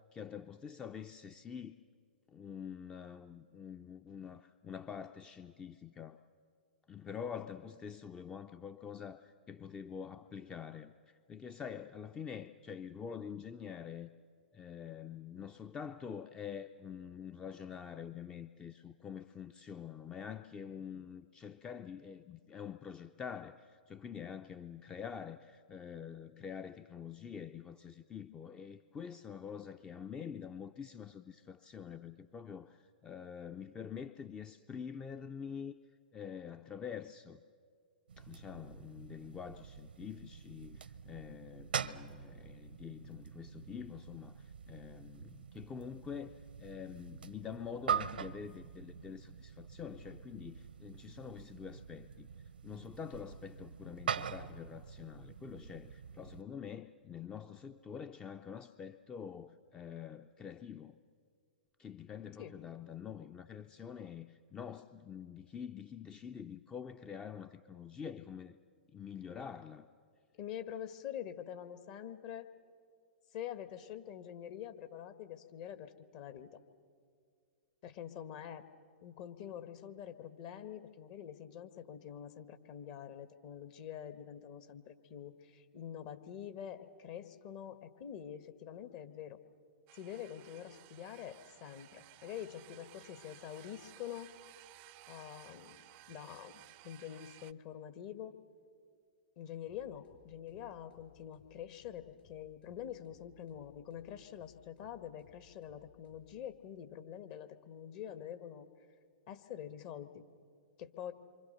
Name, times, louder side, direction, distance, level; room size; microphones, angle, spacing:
voice 1, 0.1-1.8 2.3-6.2 6.9-14.1 14.5-35.8 36.1-37.4 38.2-52.3 52.6-61.0 61.8-68.6 68.9-69.9, left 7 dB, 15° left, 0.5 m, -46 dB
sound 1, 38.1-56.4, right 7 dB, 75° right, 0.8 m, -44 dB
voice 2, 70.3-72.5 73.3-76.6 77.8-78.6 79.0-89.4 89.9-94.3 95.1-98.4 99.4-108.7 109.3-110.2 110.8-111.1, left 10 dB, 45° left, 1.4 m, -46 dB
sound 2, 89.9-97.5, right 18 dB, 40° right, 0.5 m, -57 dB
sound 3, 99.6-106.8, left 6 dB, 70° left, 5.8 m, -66 dB
27.5 x 25.0 x 6.7 m
hypercardioid pair, 115°, 5 cm